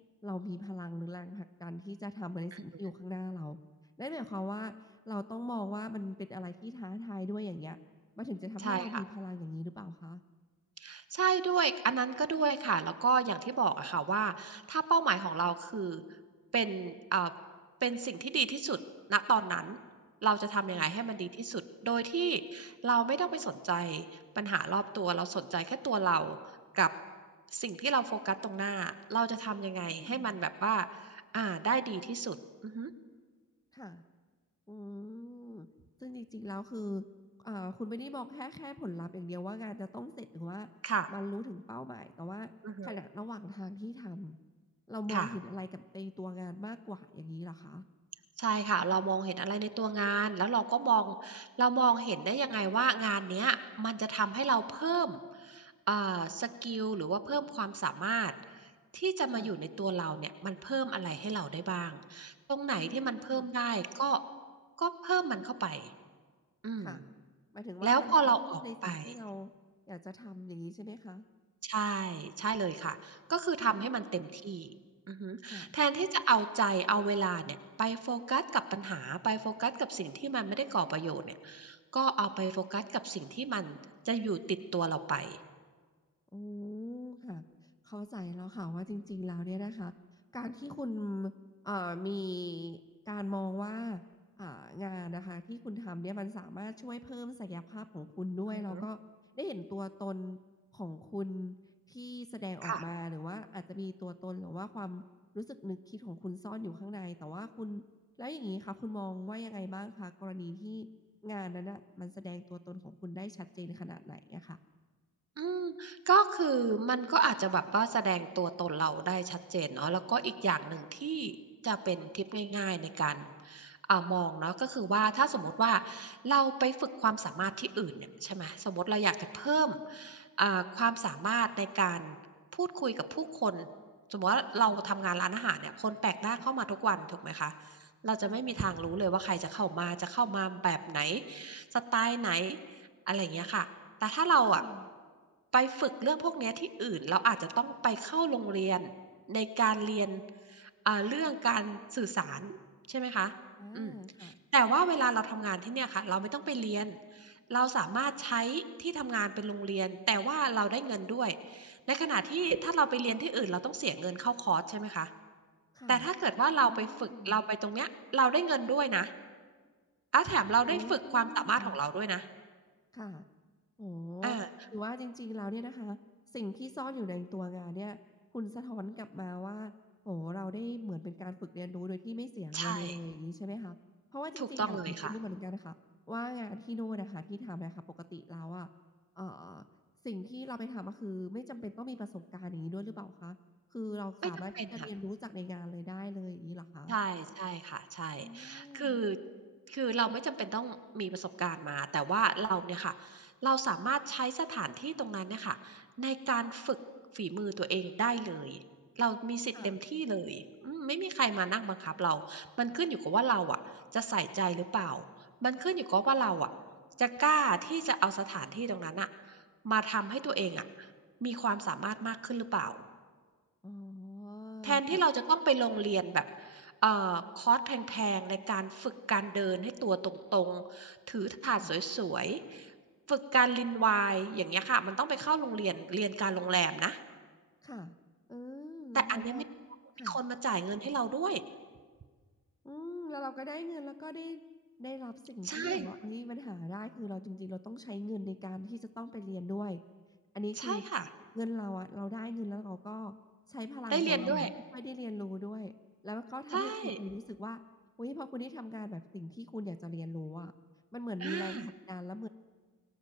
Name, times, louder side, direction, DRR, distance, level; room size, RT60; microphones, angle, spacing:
voice 1, 0.2-3.6 4.0-7.8 8.2-10.2 20.7-20.9 29.9-30.4 33.7-34.0 34.7-35.7 36.0-37.0 37.4-40.7 41.1-42.5 42.8-44.4 44.9-47.8 59.3-59.5 62.8-63.5 66.8-67.0 67.5-69.5 69.9-71.2 73.7-74.1 75.5-75.7 86.3-87.4 87.8-89.9 90.3-91.3 91.6-92.8 93.1-94.0 94.4-99.0 99.3-100.4 100.7-101.5 101.9-105.0 105.3-107.8 108.2-110.9 111.2-114.6 134.6-134.8 138.2-138.6 144.4-144.8 153.6-154.4 165.7-166.1 166.6-167.4 170.7-171.8 172.9-173.3 173.8-174.4 174.7-176.0 176.3-178.0 178.3-179.7 180.1-183.8 184.1-185.7 186.1-187.7 188.1-188.7 189.2-189.6 190.0-193.4 193.7-197.0 198.2-199.0 209.5-209.8 223.6-225.0 231.5-231.7 237.6-237.9 238.3-239.4 240.0-240.2 242.6-244.4 244.8-249.8 250.3-250.8 251.3-253.1 253.5-255.7 256.0-257.6 258.0-260.5 260.9-262.3, left 1 dB, 10° left, 10 dB, 1.0 m, -41 dB
voice 2, 8.6-9.0 10.8-16.0 16.5-17.3 17.8-18.8 19.1-19.8 20.2-26.4 26.7-26.9 27.5-32.4 32.6-32.9 40.8-41.1 42.6-43.0 45.1-45.3 48.4-58.3 58.9-64.2 64.8-65.9 66.6-67.0 67.8-69.1 71.6-74.7 75.1-83.8 84.0-84.4 84.7-85.4 98.7-98.8 102.6-102.8 115.4-121.3 121.6-132.2 132.6-133.7 134.1-137.5 138.0-142.6 143.1-143.7 144.0-144.6 145.5-148.9 149.3-150.2 150.5-152.6 152.9-153.3 153.7-165.1 165.9-169.1 170.1-172.3 174.2-174.5 182.5-183.0 184.4-185.1 194.2-194.3 194.5-194.9 196.9-199.2 199.7-206.8 207.1-208.6 209.0-213.6 213.9-215.0 215.4-216.5 217.0-219.1 219.6-220.7 221.2-222.7 224.6-232.7 233.1-237.0 238.9-239.4 240.0-241.4 245.5-245.9 250.6-251.1 253.9-254.5 256.5-257.0 261.2-261.6, right 5 dB, 45° right, 12 dB, 1.3 m, -31 dB
29.0 x 23.0 x 7.9 m, 1.5 s
wide cardioid pair, 140°, 35 cm